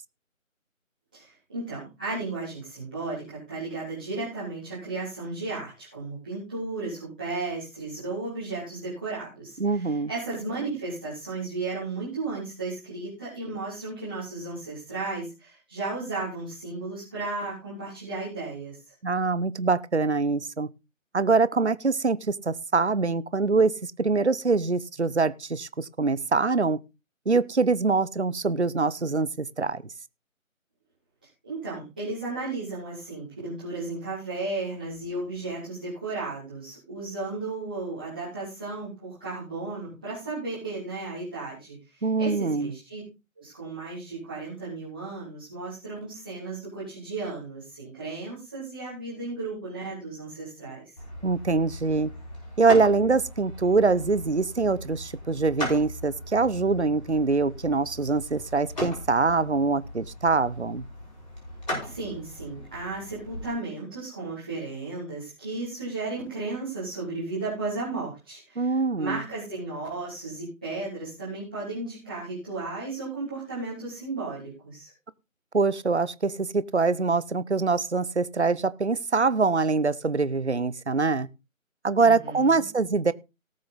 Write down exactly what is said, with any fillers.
Então, a linguagem simbólica está ligada diretamente à criação de arte, como pinturas, rupestres ou objetos decorados. Uhum. Essas manifestações vieram muito antes da escrita e mostram que nossos ancestrais já usavam símbolos para compartilhar ideias. Ah, muito bacana isso. Agora, como é que os cientistas sabem quando esses primeiros registros artísticos começaram e o que eles mostram sobre os nossos ancestrais? Então, eles analisam assim pinturas em cavernas e objetos decorados, usando o- a datação por carbono para saber, né, a idade. Esses Hum, registros, com mais de quarenta mil anos, mostram cenas do cotidiano, assim, crenças e a vida em grupo, né, dos ancestrais. entendi. E olha, além das pinturas, existem outros tipos de evidências que ajudam a entender o que nossos ancestrais pensavam ou acreditavam? Sim, sim. Há sepultamentos com oferendas que sugerem crenças sobre vida após a morte. Hum. Marcas em ossos e pedras também podem indicar rituais ou comportamentos simbólicos. Poxa, eu acho que esses rituais mostram que os nossos ancestrais já pensavam além da sobrevivência, né? Agora, como Uhum. essas ideias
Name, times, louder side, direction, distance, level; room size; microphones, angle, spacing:
voice 1, 1.1-18.8 31.4-43.0 43.4-50.8 61.8-74.9 82.0-82.6, right 3 dB, 5° right, 2.2 m, -34 dB
voice 2, 9.6-10.1 19.0-20.7 21.1-26.8 27.3-29.8 42.0-42.7 51.2-52.1 52.6-60.8 68.6-69.2 75.5-81.3 81.8-83.1, right 4 dB, 55° right, 0.8 m, -24 dB
sound 1, 51.0-63.5, left 1 dB, 30° left, 5.6 m, -38 dB
18.5 x 6.6 x 4.0 m
figure-of-eight pair, 170°, 41 cm